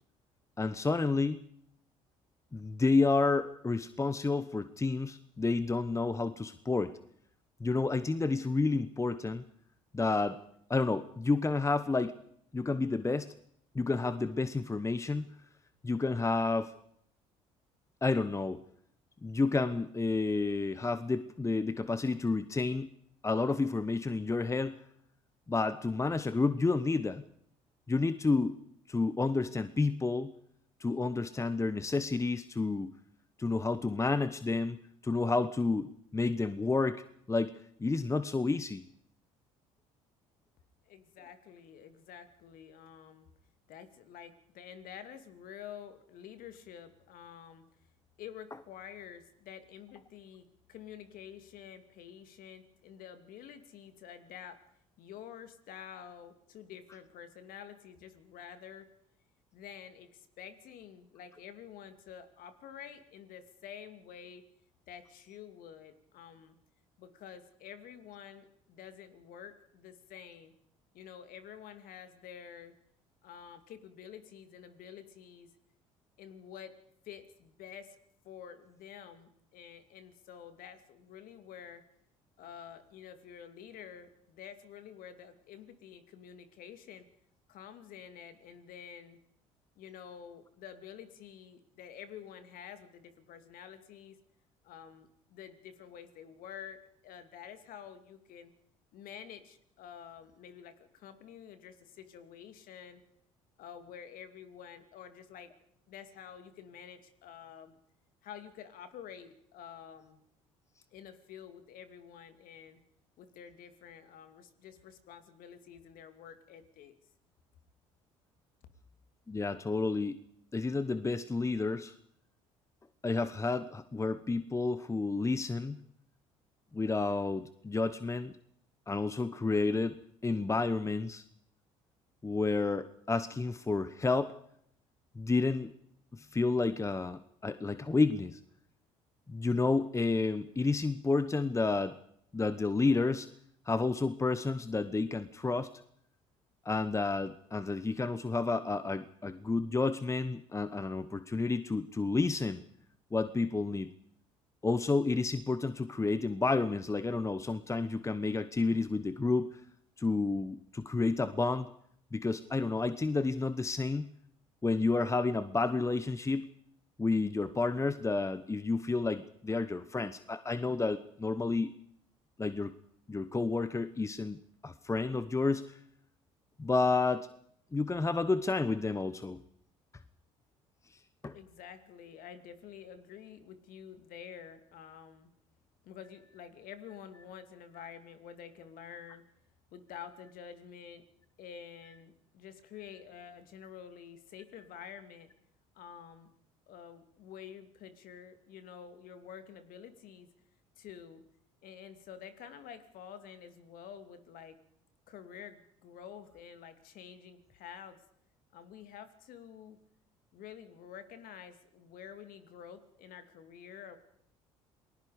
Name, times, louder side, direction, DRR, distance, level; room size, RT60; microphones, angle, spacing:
voice 1, 0.6-1.4 2.5-7.0 7.6-9.4 9.9-10.4 10.7-12.1 12.5-13.3 13.7-15.3 15.8-16.7 18.0-18.6 19.2-22.9 23.2-24.7 25.5-27.2 27.9-28.6 28.9-30.3 30.8-32.9 33.4-34.8 35.0-38.8 119.3-120.2 120.5-121.9 123.0-125.8 126.7-128.3 128.9-131.2 132.2-134.3 135.2-135.7 136.1-138.4 139.3-142.0 142.3-143.3 143.7-145.7 146.6-152.6 153.1-153.9 154.6-159.6 160.0-161.7 162.1-164.1 164.6-166.4 167.0-171.7 172.4-172.7 173.1-174.4 174.6-175.8 176.6-177.3 177.7-179.4 181.2-181.3, left 3 dB, 20° left, 13 dB, 1.1 m, -30 dB
voice 2, 40.9-43.3 43.7-47.7 48.2-54.6 55.0-58.9 59.5-64.4 64.9-66.6 67.0-70.5 70.9-72.7 73.2-75.5 76.2-76.8 77.0-78.0 78.2-81.8 82.4-87.1 87.5-89.2 89.8-94.2 94.6-98.5 98.9-103.0 103.6-105.5 105.9-107.7 108.2-110.2 110.9-112.8 113.2-116.9 181.3-185.3 185.8-189.2 189.7-191.0 191.4-195.3 195.7-196.3 196.7-200.3 200.8-201.2 201.6-204.6 205.1-208.0 208.5-209.8 210.3-214.0, left 8 dB, 60° left, 10 dB, 2.6 m, -49 dB
28.5 x 20.0 x 5.1 m, 0.70 s
hypercardioid pair, 60°, 16 cm